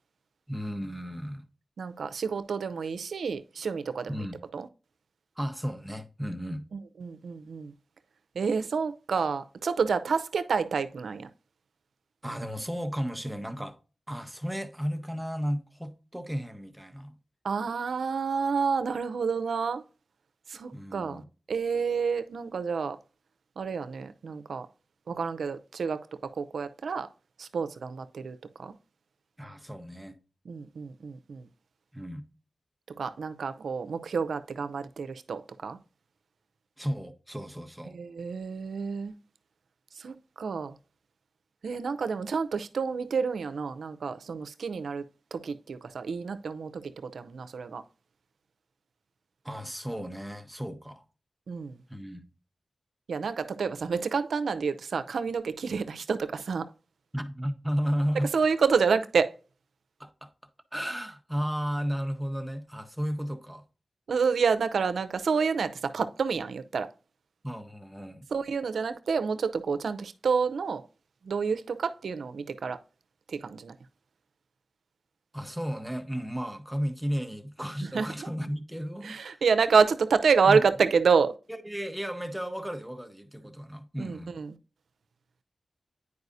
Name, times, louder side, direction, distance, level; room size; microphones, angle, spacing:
voice 1, 0.5-1.4 4.1-4.4 5.4-6.6 12.2-13.8 14.1-17.2 20.7-21.3 29.4-30.2 31.9-32.2 36.8-38.0 49.4-51.0 51.9-52.2 55.7-55.8 57.1-58.3 60.0-60.3 60.7-63.6 67.4-68.2 75.3-79.4 80.4-80.6 81.5-84.3, equal, 5° right, 1.1 m, -34 dB
voice 2, 1.8-4.2 4.5-4.7 6.7-7.7 8.3-11.3 17.4-19.8 20.5-23.0 23.6-24.7 25.1-26.0 26.4-27.1 27.4-28.7 30.5-31.5 33.0-35.8 37.9-39.1 40.0-40.7 41.6-45.0 45.3-47.8 51.5-51.8 53.1-56.7 58.3-59.3 64.1-66.9 68.3-70.8 71.2-72.8 73.3-73.7 77.9-78.1 79.0-81.3 84.0-84.5, right 5 dB, 85° right, 0.5 m, -28 dB
9.5 x 4.8 x 2.6 m
cardioid pair, 50°, 0 cm